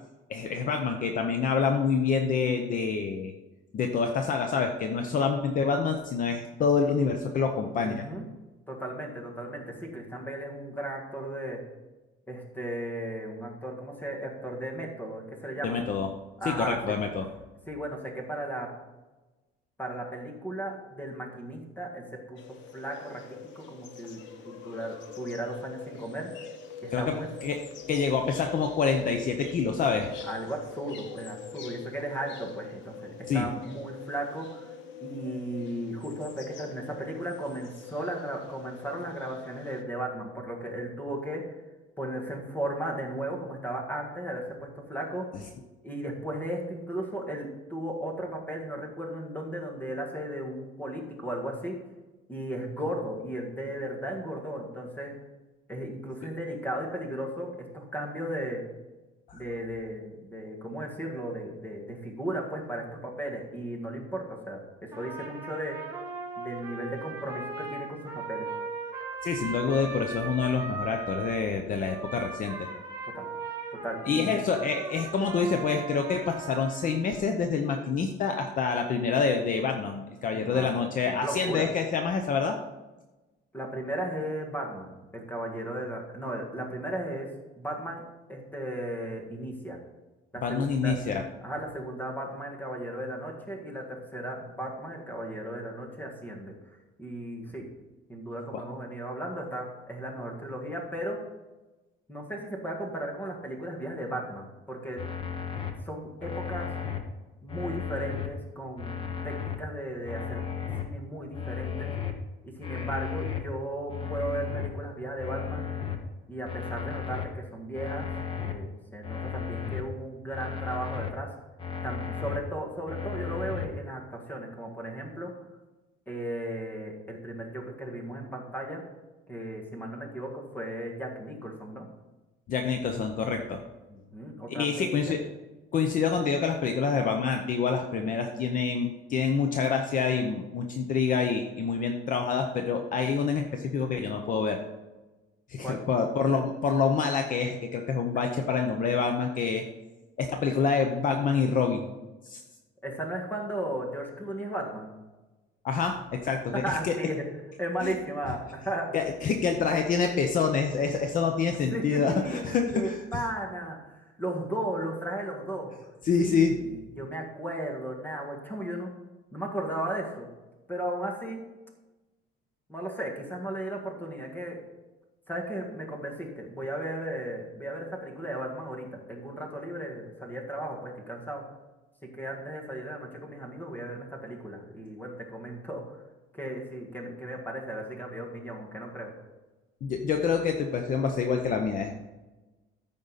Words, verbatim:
es, es Batman, que también habla muy bien de, de, de toda esta saga, ¿sabes? Que no es solamente Batman, sino es todo el universo que lo acompaña. Ujú. Totalmente, totalmente. Sí, Christian Bale es un gran actor de, este, un actor, ¿cómo se llama? Actor de método, ¿qué se le De llama? método. Sí, Ajá, correcto, de sí. método. Sí, bueno, sé que para la, para la película del maquinista, él se puso flaco, raquítico, como si tuviera, tuviera dos años sin comer. Creo Esa que, pues, que, que llegó a pesar como cuarenta y siete kilos, ¿sabes? algo absurdo, pues absurdo. Y eso que eres alto, pues entonces estaba Sí. muy flaco. Y justo después que terminó esa película comenzó la gra- comenzaron las grabaciones de, de Batman, por lo que él tuvo que ponerse en forma de nuevo como estaba antes de haberse puesto flaco. Y después de esto incluso él tuvo otro papel, no recuerdo en dónde, donde él hace de un político o algo así, y es gordo, y él de verdad engordó. Entonces, es, incluso es delicado y peligroso estos cambios de, de, de, de, ¿cómo decirlo?, de, de, de figura, pues, para estos papeles, y no le importa, o sea, eso dice mucho de, del nivel de compromiso que tiene con sus papeles. Sí, sin duda, y por eso es uno de los mejores actores de, de la época reciente. Total, total. Y es eso, es, es como tú dices, pues creo que pasaron seis meses desde El Maquinista hasta la primera de, de Batman, El Caballero de la Noche Asciende, es Locura. que se llama esa, ¿verdad? La primera es Batman, el caballero de la... No, la primera es Batman, este, inicia. La Batman segunda, inicia. ajá, la segunda Batman, el caballero de la noche, y la tercera Batman, el caballero de la noche asciende. Y sí, sin duda, como hemos Wow. venido hablando, esta es la mejor trilogía, pero no sé si se puede comparar con las películas viejas de Batman, porque son épocas muy diferentes, con técnicas de, de hacer cine muy diferentes, y sin embargo yo puedo ver películas viejas de Batman y a pesar de notar de que son viejas, eh, se nota también que hubo un gran trabajo detrás. Tam- sobre todo, sobre todo yo lo veo en, en las actuaciones, como por ejemplo eh, el primer Joker que vimos en pantalla, que si mal no me equivoco fue Jack Nicholson, ¿no? Jack Nicholson, correcto. Ujú. Otra Y sí, película. coincido, coincido contigo que las películas de Batman antiguas, las primeras, tienen, tienen mucha gracia y mucha intriga y, y muy bien trabajadas, pero hay una en específico que yo no puedo ver. ¿Cuál? Por, por lo, por lo mala que es, que creo que es un bache para el nombre de Batman, que es esta película de Batman y Robin. Esa no es cuando George Clooney es Batman. Ajá, exacto. Que, Sí, que, es malísima. que, que- que el traje tiene pezones, es- eso no tiene sentido. Sí, de pana. Los dos, los traje los dos. Sí, sí. Sí, yo me acuerdo, nada, güey, chamo, yo no, no me acordaba de eso. Pero aún así, no lo sé, quizás no le di la oportunidad que. ¿Sabes qué? Me convenciste. Voy a ver, eh, voy a ver esa película de Batman ahorita. Tengo un rato libre, salí del trabajo, pues estoy cansado. Así que antes de salir de la noche con mis amigos voy a verme esta película. Y bueno, te comento que, sí, que, me- que me parece, a ver si cambió de opinión, aunque no creo. Yo, yo creo que tu impresión va a ser igual que la mía, ¿eh?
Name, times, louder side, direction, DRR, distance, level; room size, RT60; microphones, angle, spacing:
voice 1, 0.3-3.3 3.7-8.1 15.6-16.1 16.5-17.2 26.9-27.1 27.4-27.6 27.9-30.1 33.3-33.5 59.3-59.4 69.2-72.7 74.1-82.5 90.4-91.2 98.5-98.6 132.5-133.6 134.5-135.2 135.7-144.6 145.5-149.6 150.2-151.9 152.2-152.4 155.6-156.5 156.8-156.9 157.8-157.9 158.9-163.0 166.0-166.5 189.8-192.0, left 5 dB, 40° left, 5 dB, 0.7 m, -27 dB
voice 2, 7.8-8.2 8.7-11.6 12.3-15.9 16.4-17.0 17.7-18.8 19.8-26.3 26.8-27.3 30.3-34.8 35.0-41.5 42.0-45.3 45.8-51.8 52.3-55.2 55.7-58.6 59.3-65.8 66.4-68.5 73.0-73.3 73.7-74.4 80.3-80.7 81.0-81.7 83.5-87.3 87.6-88.0 88.3-89.8 90.3-91.0 91.4-97.7 98.1-101.2 102.1-105.0 105.9-106.7 107.4-110.4 110.8-111.9 112.4-115.7 116.3-118.1 118.4-121.3 121.8-125.3 126.1-128.8 129.3-131.9 133.9-135.2 145.6-145.8 152.8-155.0 156.5-157.3 157.6-159.0 161.7-165.7 166.2-168.9 169.3-170.3 170.7-171.4 172.7-174.6 175.3-181.5 182.0-186.0 186.3-189.1, right 1 dB, 10° left, 1 dB, 1.8 m, -35 dB
sound 1, 22.4-39.8, left 7 dB, 65° left, 1.0 m, -44 dB
Trumpet, 64.9-71.4 71.9-77.2, right 4 dB, 15° right, 1.8 m, -38 dB
sound 2, 105.0-105.7 106.2-107.0 107.5-108.3 108.8-109.5 110.0-110.8 111.3-112.1 112.6-113.4 113.9-114.7 115.2-116.0 116.5-117.2 117.7-118.5 119.0-119.8 120.3-121.1 121.6-122.4 122.9-123.7, left 8 dB, 25° left, 1.0 m, -34 dB
14.0 x 5.3 x 4.1 m, 1.1 s
cardioid pair, 170°, 21 cm